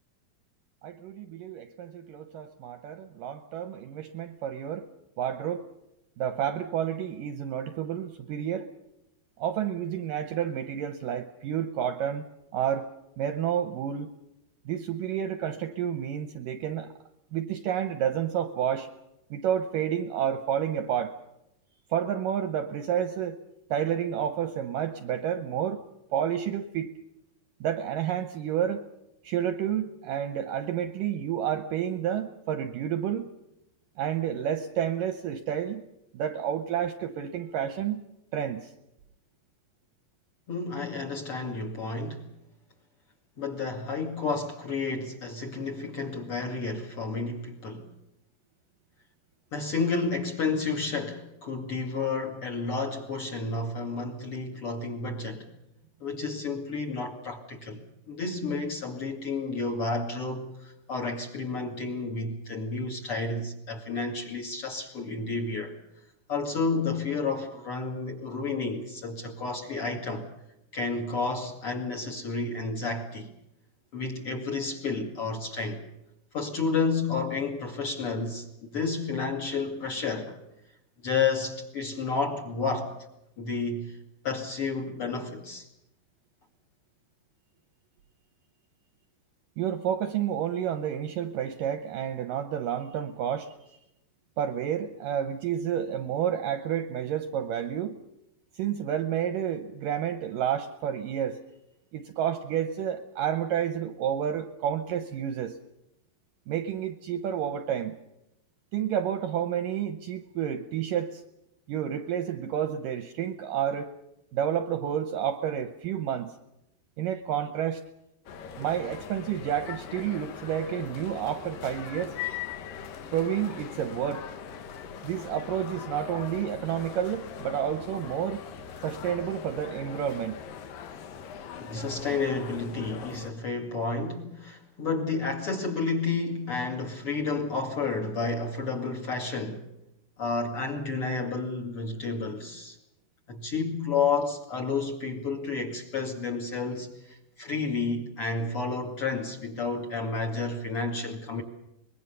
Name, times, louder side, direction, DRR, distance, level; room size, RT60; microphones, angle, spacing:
voice 1, 0.8-4.8 5.2-5.7 6.2-8.7 9.4-12.2 12.5-12.9 13.2-14.1 14.7-16.9 17.3-18.9 19.3-21.2 21.9-23.4 23.7-25.8 26.1-26.9 27.6-28.9 29.2-33.3 34.0-35.8 36.1-38.0 38.3-38.7 89.6-93.5 94.4-98.0 98.6-101.4 101.9-105.6 106.5-108.0 108.7-111.2 111.7-113.9 114.3-116.3 117.0-117.8 118.6-122.1 123.1-124.2 125.0-128.4 128.8-130.4, right 9 dB, 70° right, 9 dB, 2.2 m, -30 dB
voice 2, 40.5-42.2 43.4-47.9 49.5-55.5 56.0-65.8 66.3-70.3 70.7-73.3 73.9-75.8 76.3-78.4 78.7-80.4 81.0-82.9 83.4-84.0 84.2-85.7 131.6-139.6 140.2-142.8 143.3-151.4, left 4 dB, 40° left, 2 dB, 2.5 m, -31 dB
sound 1, 118.3-133.3, left 8 dB, 65° left, 2.7 m, -41 dB
24.0 x 21.5 x 6.9 m, 0.85 s
omnidirectional pair, 4.8 m